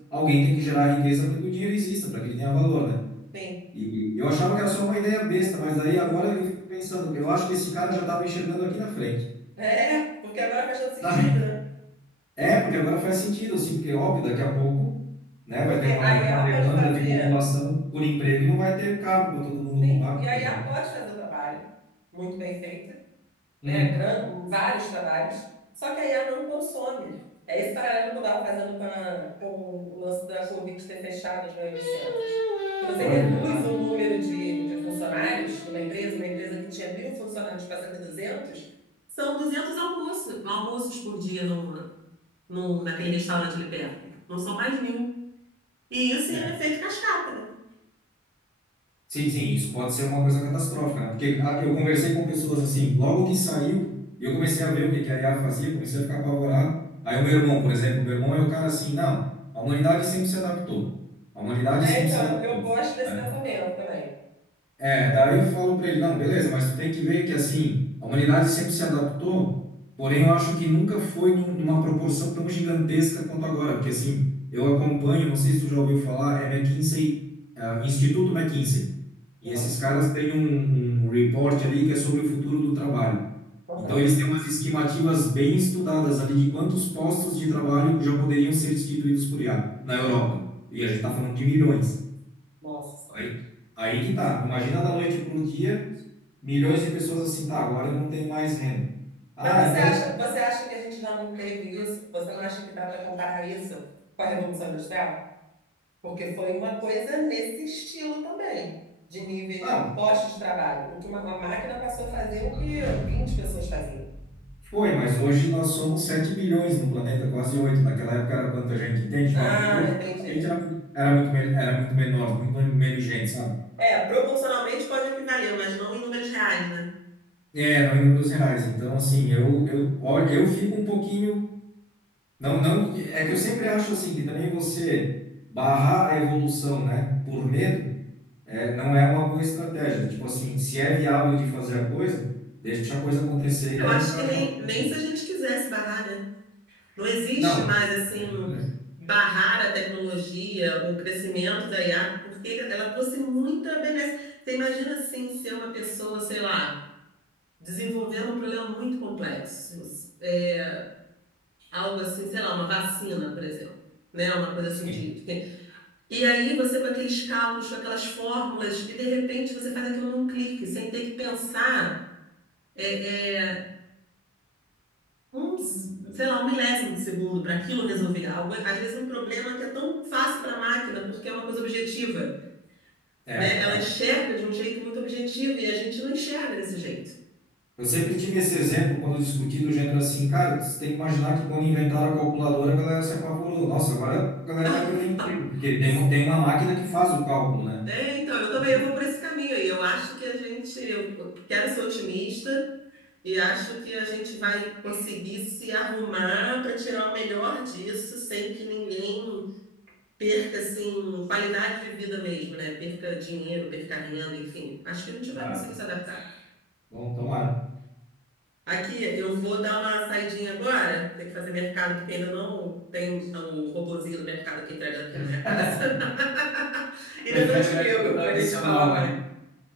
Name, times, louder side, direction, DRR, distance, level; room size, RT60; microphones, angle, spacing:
voice 1, 0.1-3.1 3.7-9.2 11.0-11.4 12.4-15.0 15.5-20.6 23.6-24.0 33.0-33.7 46.3-46.5 49.1-59.2 59.5-60.9 61.3-62.6 63.0-63.2 64.8-69.6 70.0-77.2 77.6-78.9 79.4-83.3 83.8-90.4 90.7-91.9 93.1-93.3 93.8-95.9 96.4-98.9 99.4-99.9 109.6-109.9 114.7-119.9 120.3-123.5 127.5-131.5 132.4-135.1 135.5-137.9 138.5-142.3 142.6-144.4 147.4-147.7 148.4-148.7 164.8-164.9 183.3-183.8 187.8-197.9 198.7-198.8 215.3-215.6 216.9-217.6 225.1-225.8 227.3-229.1, equal, 20° left, -12 dB, 1.1 m, -24 dB
voice 2, 3.3-3.6 5.8-6.2 9.6-11.5 15.7-17.3 19.8-21.6 22.1-23.0 23.6-25.4 25.8-27.1 27.5-32.4 32.8-38.6 39.2-41.9 42.5-43.9 44.3-45.1 45.9-47.5 61.8-64.1 79.5-79.7 83.7-84.0 92.6-93.3 99.4-103.8 104.2-105.1 106.0-108.7 109.1-109.7 110.0-114.0 119.3-120.4 123.8-126.9 143.8-146.2 147.0-148.6 149.0-156.7 157.6-159.9 160.2-160.8 161.7-163.7 164.1-165.8 166.1-171.9 172.8-173.6 175.3-182.3 183.4-187.0 194.6-194.9 195.2-195.4 197.9-202.7 203.2-209.5 210.2-216.4 218.7-229.1, right 1 dB, 55° right, -5 dB, 1.1 m, -28 dB
Singing, 31.7-37.0, equal, 75° left, 0.7 m, -31 dB
sound 1, 111.0-114.9, equal, 35° right, 0.6 m, -32 dB
2.9 x 2.8 x 2.7 m, 0.82 s
head